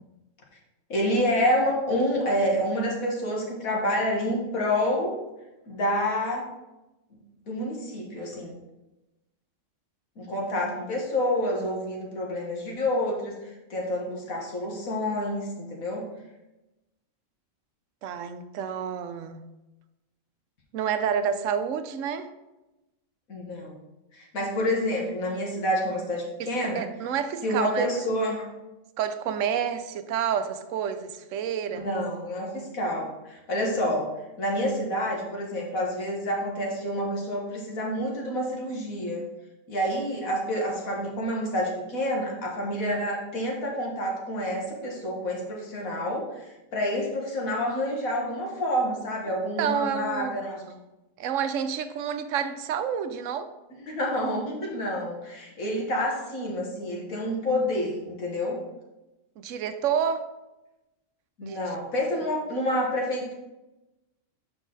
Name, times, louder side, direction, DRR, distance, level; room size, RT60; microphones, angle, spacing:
voice 1, 0.9-5.1 5.7-6.5 7.1-7.2 7.5-8.6 10.2-16.1 23.3-23.8 24.1-26.8 27.4-28.5 31.7-34.1 34.4-39.3 39.7-46.5 46.7-50.6 53.7-58.6 61.4-63.3, left 1 dB, 85° left, -2 dB, 2.0 m, -28 dB
voice 2, 18.0-19.4 20.7-22.3 26.4-27.9 29.0-31.8 49.6-50.4 50.7-50.8 51.2-53.5 59.4-60.3 61.4-61.8, right 8 dB, 75° right, 9 dB, 1.0 m, -29 dB
8.3 x 4.8 x 3.9 m, 1.0 s
omnidirectional pair, 1.4 m